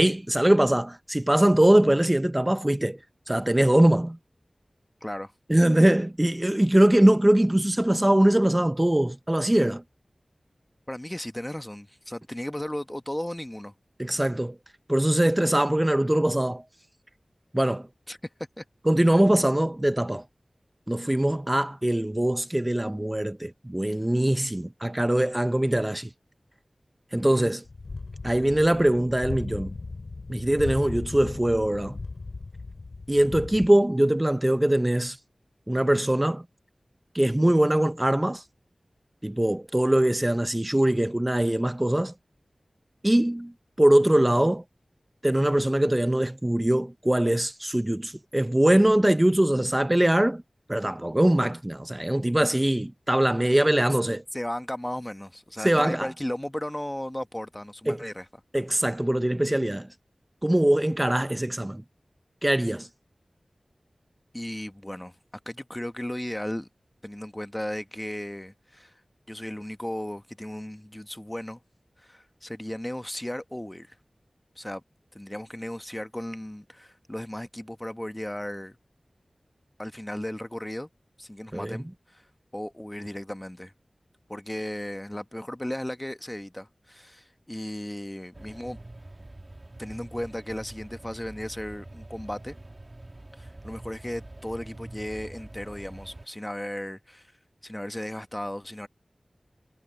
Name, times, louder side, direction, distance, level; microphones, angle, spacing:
voice 1, 0.0-3.0 3.3-4.2 5.5-9.8 14.0-14.5 14.9-16.6 17.5-17.9 18.9-20.2 20.9-26.1 27.1-27.6 28.2-29.7 30.3-32.0 33.1-35.2 35.7-36.4 37.1-38.4 39.2-42.1 43.0-43.5 43.8-44.6 45.2-50.4 50.7-54.2 55.6-56.1 57.9-58.0 58.5-59.9 60.4-61.8 62.4-62.9 81.5-81.8, right 1 dB, 20° right, 0.7 m, -22 dB
voice 2, 5.0-5.3 10.9-13.7 18.1-18.2 18.6-18.7 27.2-27.5 54.3-58.3 64.3-65.1 65.5-66.7 67.0-69.0 69.3-71.6 72.0-74.0 74.6-74.8 75.1-78.8 79.8-80.9 81.2-82.2 82.5-83.7 84.3-88.8 89.8-92.6 93.4-97.3 97.6-98.9, left 1 dB, 15° left, 1.2 m, -35 dB
sound 1, 27.6-33.7, left 3 dB, 80° left, 3.8 m, -37 dB
sound 2, 88.3-96.3, right 2 dB, 40° right, 2.5 m, -45 dB
wide cardioid pair, 50°, 0 cm